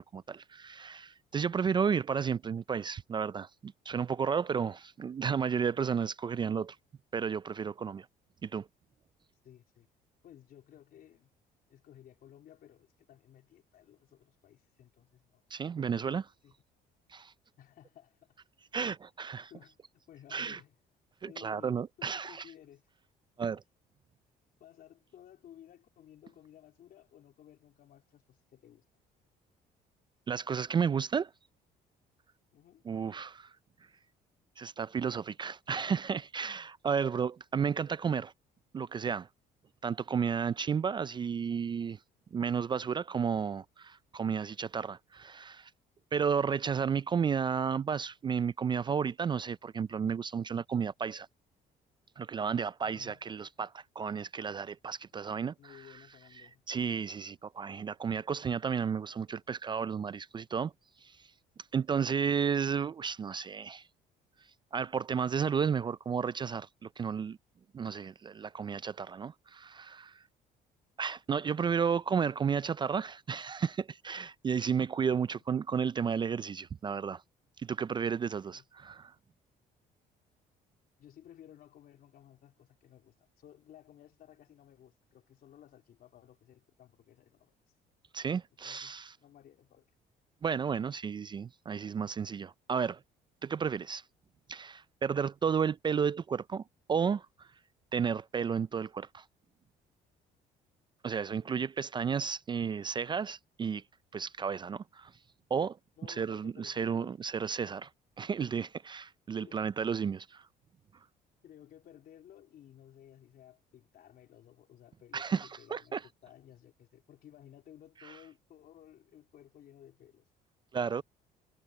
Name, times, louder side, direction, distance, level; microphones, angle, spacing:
voice 1, 0.0-6.8 7.1-8.1 8.4-8.7 15.5-16.2 17.1-17.3 18.7-19.5 20.3-20.6 21.2-22.4 23.4-23.6 30.3-31.3 32.9-33.5 34.6-38.3 38.7-39.3 39.8-42.0 42.3-45.7 46.1-51.3 52.2-55.5 56.7-60.7 61.0-61.2 61.7-63.8 64.7-67.4 67.7-70.1 71.0-77.2 77.6-79.1 88.1-89.1 90.4-93.0 93.4-94.0 94.5-96.6 96.9-97.5 97.9-99.2 101.0-103.8 104.1-105.1 105.5-105.8 106.1-107.9 108.2-110.2 115.1-116.0 120.7-121.0, right 6 dB, 25° right, 0.4 m, -32 dB
voice 2, 9.4-9.9 10.2-11.3 11.7-15.4 15.7-16.5 17.6-18.4 19.5-19.8 20.1-20.8 21.2-22.8 23.5-23.6 24.6-28.8 32.5-32.8 52.8-53.2 55.1-56.6 78.4-78.7 81.0-87.5 88.6-89.9 101.4-101.5 106.0-107.2 109.4-109.6 111.4-116.0 116.2-120.3, left 11 dB, 60° left, 3.4 m, -56 dB
cardioid pair, 110°, 17 cm